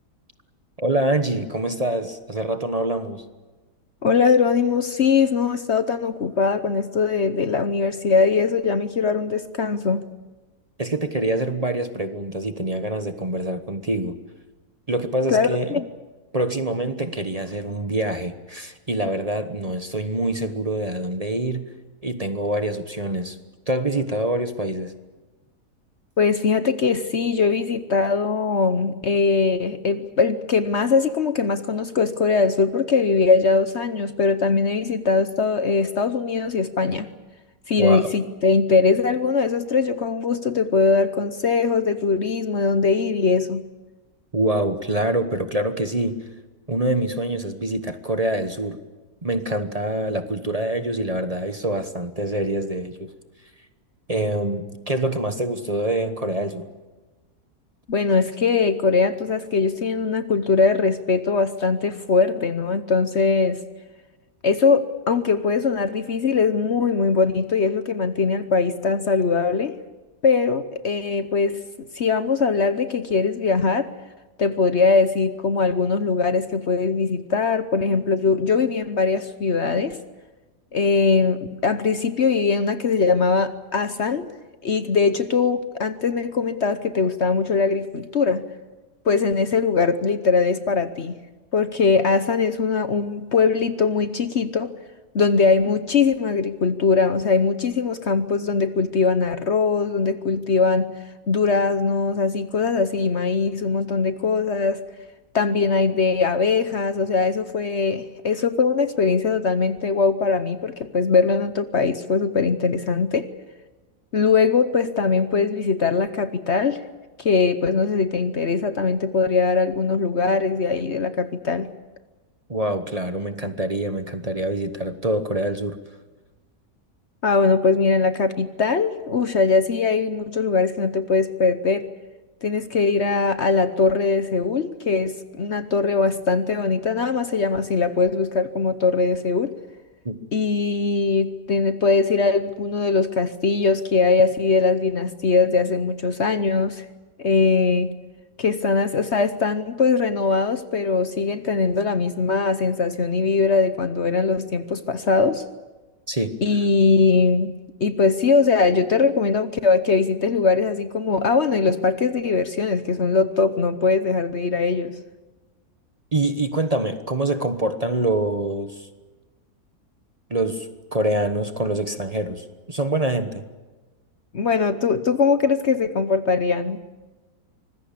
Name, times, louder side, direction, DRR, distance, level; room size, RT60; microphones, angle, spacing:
voice 1, 0.8-3.3 10.8-14.2 14.9-15.8 16.3-21.7 22.0-23.4 23.7-24.9 37.8-38.1 44.3-46.2 46.7-48.8 49.2-53.1 54.1-56.6 122.5-125.8 140.0-140.2 156.1-156.3 166.1-168.9 170.3-173.4, right 1 dB, 25° right, 9 dB, 1.2 m, -25 dB
voice 2, 4.0-10.0 15.3-15.9 26.2-37.1 37.7-43.7 57.9-63.6 64.4-69.7 70.2-73.9 74.4-80.0 80.7-84.3 84.6-88.4 89.0-91.1 91.5-94.7 95.1-101.0 101.3-104.8 105.3-113.3 114.1-116.8 117.2-121.7 127.2-131.9 132.4-139.5 140.3-146.9 147.2-147.9 148.4-155.4 156.4-157.5 157.8-165.0 174.3-176.8, left 4 dB, 50° left, 12 dB, 1.1 m, -21 dB
25.0 x 20.5 x 8.5 m, 1.2 s
omnidirectional pair, 1.6 m